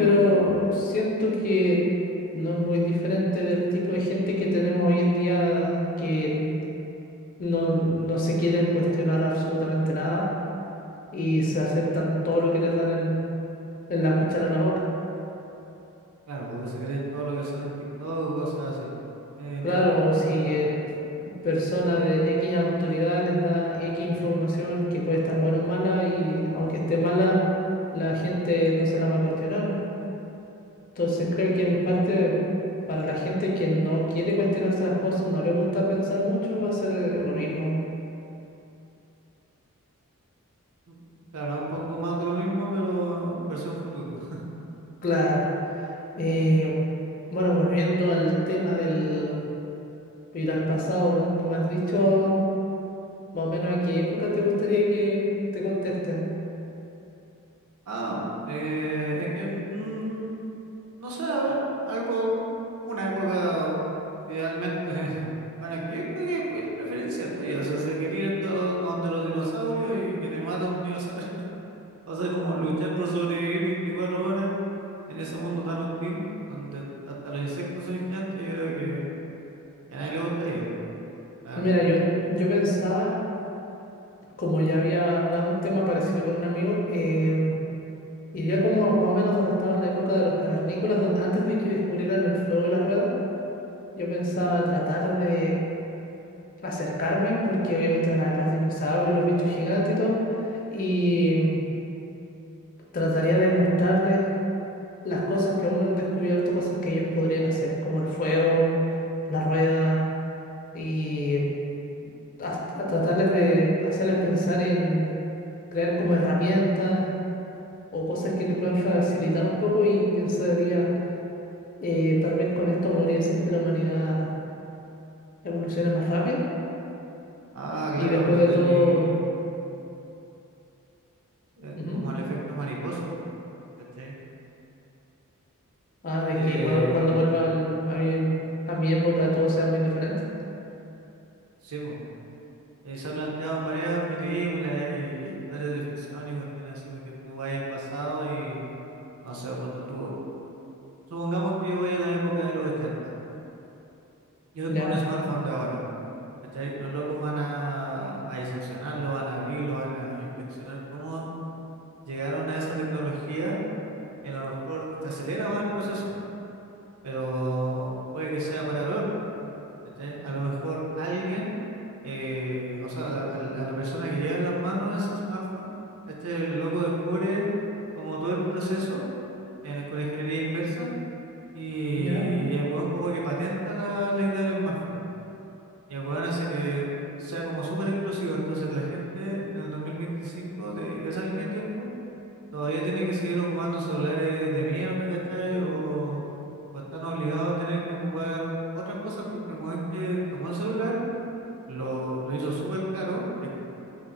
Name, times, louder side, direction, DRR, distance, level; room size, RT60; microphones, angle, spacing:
voice 1, 0.0-1.8 2.3-6.5 7.4-10.3 11.1-13.2 13.9-14.7 19.6-20.7 21.4-27.4 27.9-29.8 31.0-32.3 32.9-37.8 45.0-45.5 46.2-46.7 47.3-49.4 50.3-52.4 53.3-56.2 81.6-82.0 82.3-83.1 84.4-87.5 88.3-93.1 94.0-95.5 96.6-100.2 100.7-101.6 102.9-104.2 105.0-108.7 109.3-110.0 110.7-111.5 112.4-115.2 115.7-117.1 117.9-120.9 121.8-124.3 125.4-126.4 128.0-129.1 131.8-132.0 136.0-138.3 138.7-140.2 154.7-154.9 182.0-182.3, equal, 40° left, -3 dB, 0.4 m, -24 dB
voice 2, 16.3-17.7 18.0-18.9 19.4-20.6 40.9-41.0 41.3-44.4 57.9-60.4 61.0-62.3 62.9-63.9 64.3-65.3 65.6-71.4 72.1-74.6 75.1-79.1 79.9-80.7 81.4-81.7 127.5-129.3 131.6-133.2 133.8-134.1 136.3-137.2 141.6-142.0 142.8-148.6 149.2-150.1 151.1-153.1 154.5-155.8 156.5-161.3 162.1-163.6 164.2-166.1 167.0-169.1 170.0-171.5 172.0-175.7 176.1-177.4 177.9-179.0 179.6-180.9 181.5-184.9 185.9-186.9 187.2-191.9 192.5-196.2 196.7-201.0 201.7-203.6, right 2 dB, 75° right, -3 dB, 0.5 m, -30 dB
2.9 x 2.4 x 3.7 m, 2.9 s
head